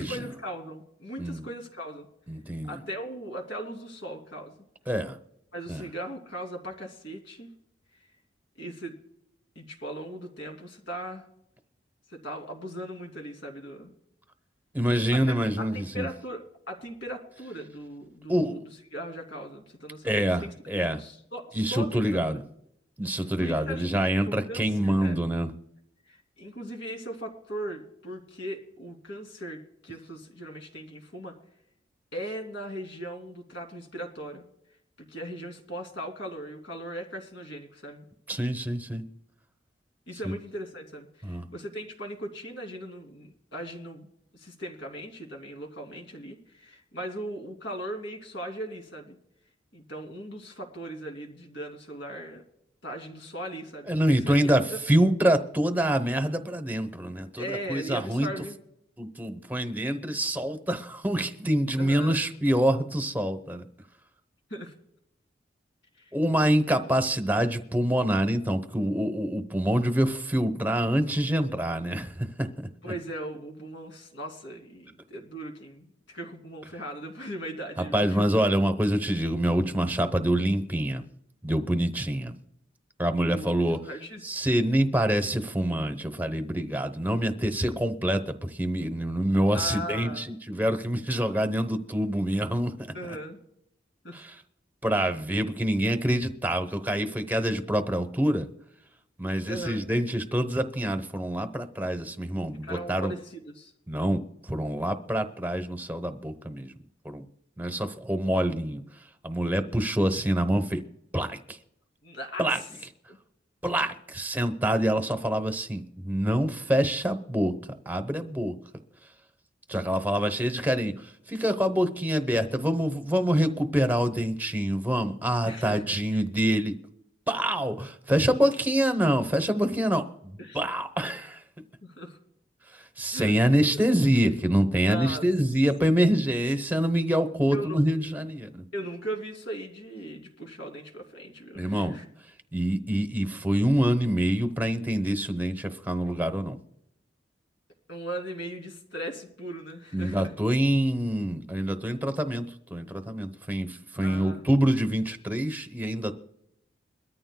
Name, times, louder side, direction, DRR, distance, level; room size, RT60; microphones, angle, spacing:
voice 1, 0.0-2.1 2.7-4.5 5.5-7.5 8.6-9.0 9.5-11.3 12.1-13.9 15.1-20.5 21.0-22.4 23.1-25.2 26.1-31.3 32.1-34.4 35.0-38.0 40.1-44.1 44.3-49.2 49.7-52.4 52.8-54.8 57.4-58.6 61.8-62.2 64.5-64.7 66.0-66.1 72.8-78.2 83.2-84.3 89.5-90.3 92.9-93.4 94.0-94.2 99.5-99.8 102.6-103.7 112.0-112.8 113.1-113.2 125.4-126.2 130.4-130.6 131.8-132.2 133.1-133.3 133.7-133.8 134.9-135.2 137.5-137.8 138.7-142.1 147.9-150.3 154.0-154.4, right 1 dB, 75° left, 2 dB, 3.0 m, -38 dB
voice 2, 2.3-2.8 4.9-5.2 5.7-5.8 14.7-16.1 18.3-18.6 20.0-21.0 21.5-22.4 23.0-25.5 38.3-39.0 40.2-40.3 41.2-41.5 53.9-54.6 54.9-58.3 59.0-63.6 66.1-72.1 72.4-72.7 77.9-81.0 81.4-82.4 83.0-83.8 84.2-92.7 94.8-98.5 99.2-103.1 103.9-104.2 104.5-106.7 107.0-107.2 107.6-108.8 109.2-110.8 111.1-111.4 112.4-112.6 113.6-117.5 117.9-118.5 119.7-120.9 121.3-126.8 127.3-131.4 133.0-138.6 141.6-142.0 142.5-146.6 149.9-152.4 152.7-156.1, right 1 dB, 10° right, 8 dB, 1.0 m, -26 dB
22.5 x 13.5 x 2.3 m, 0.77 s
head